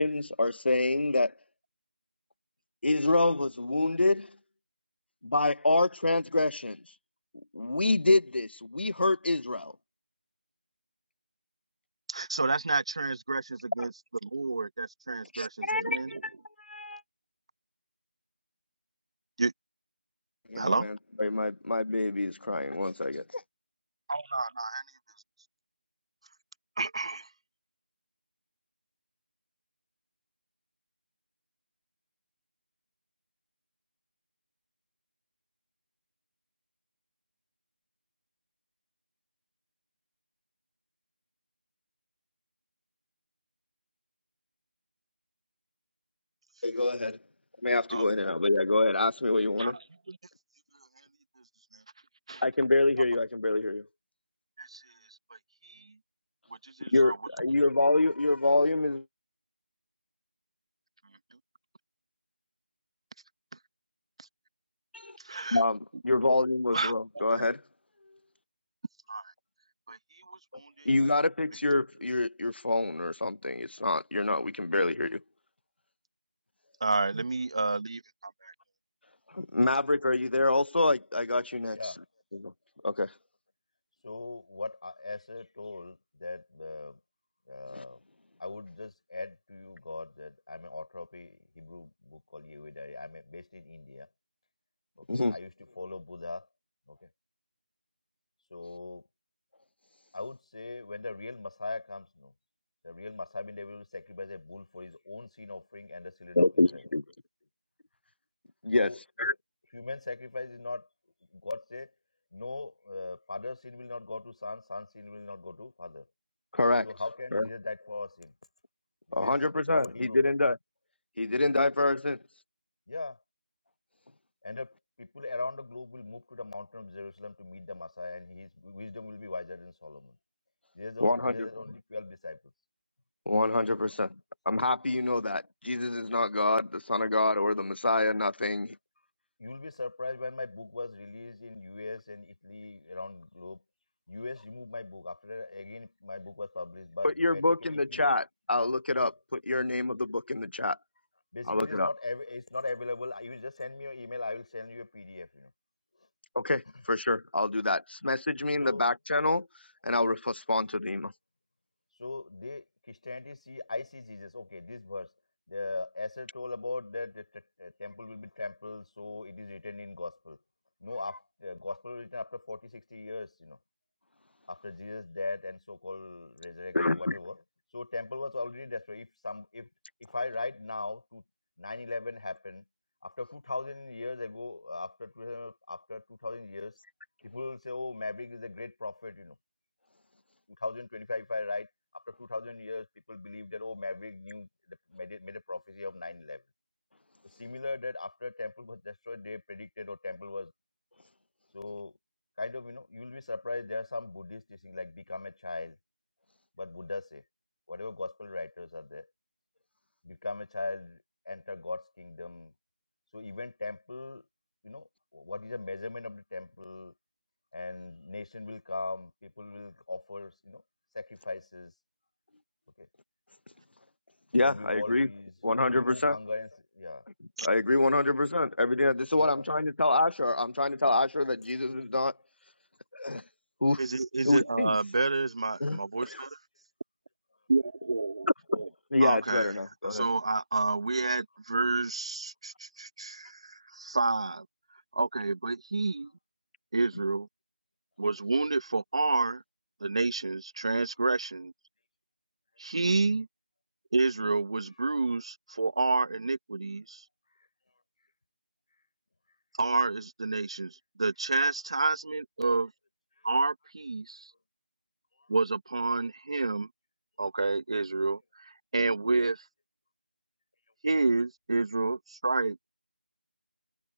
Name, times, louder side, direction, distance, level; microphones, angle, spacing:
voice 1, 0.0-1.3 2.8-4.3 5.2-6.8 7.5-9.7 15.3-16.3 16.6-17.0 20.5-23.4 46.6-47.2 47.6-49.8 52.4-53.8 56.9-59.0 64.9-65.1 65.5-67.6 70.8-75.2 79.3-81.9 82.3-82.5 82.8-83.1 87.7-87.8 95.1-95.3 106.4-107.0 108.6-108.9 109.2-109.3 116.5-116.9 117.3-117.5 119.1-120.6 121.2-122.2 131.0-131.5 133.3-134.1 134.5-138.8 147.0-150.8 151.5-151.9 156.3-159.5 159.8-161.1 176.7-177.2 224.3-225.1 225.4-226.2 227.4-232.1 232.9-233.2 233.6-233.8 234.2-234.8 235.6-235.8 236.1-236.2 238.5-238.6 238.9-240.1, left 2 dB, 85° left, 0.8 m, -26 dB
voice 2, 12.1-13.9 14.2-16.2 19.4-19.5 20.6-20.9 24.1-24.8 26.8-27.3 47.9-48.0 49.6-49.7 50.1-50.2 52.3-52.4 54.6-54.8 55.6-55.8 56.6-57.2 65.2-65.6 66.7-67.5 69.1-69.3 69.9-70.0 70.3-70.9 76.8-78.5 227.4-227.5 233.8-236.4 237.5-238.7 239.0-239.5 239.9-244.5 244.9-246.1 246.7-247.3 248.0-249.4 249.8-251.5 252.6-253.3 253.9-257.0 259.6-262.7 263.2-264.3 265.3-266.7 267.2-269.4 270.8-272.6, right 3 dB, 30° right, 1.3 m, -29 dB
voice 3, 81.6-82.0 84.0-87.0 87.5-88.0 88.4-94.1 95.0-96.5 96.9-97.0 98.5-99.1 100.1-102.3 102.8-107.2 108.7-109.4 109.7-110.9 111.3-111.9 112.3-116.1 116.8-118.3 119.1-119.4 119.7-120.3 122.9-123.2 124.4-130.2 130.7-132.4 133.8-134.1 139.4-143.6 144.1-148.2 149.0-149.1 151.3-155.5 156.6-156.9 158.6-158.9 162.0-165.1 165.5-170.4 170.8-173.6 174.5-177.4 177.7-179.7 180.0-181.2 181.6-182.7 183.0-186.8 187.2-189.4 190.5-191.7 191.9-196.4 197.4-200.5 201.5-202.0 202.4-205.8 206.6-207.2 207.7-209.1 210.0-212.5 213.1-214.3 214.6-217.0 217.5-220.6 220.9-221.7 222.8-222.9 224.4-227.1 229.1-229.5 231.4-231.5, left 3 dB, 40° left, 7.1 m, -39 dB
figure-of-eight pair, 180°, 6 cm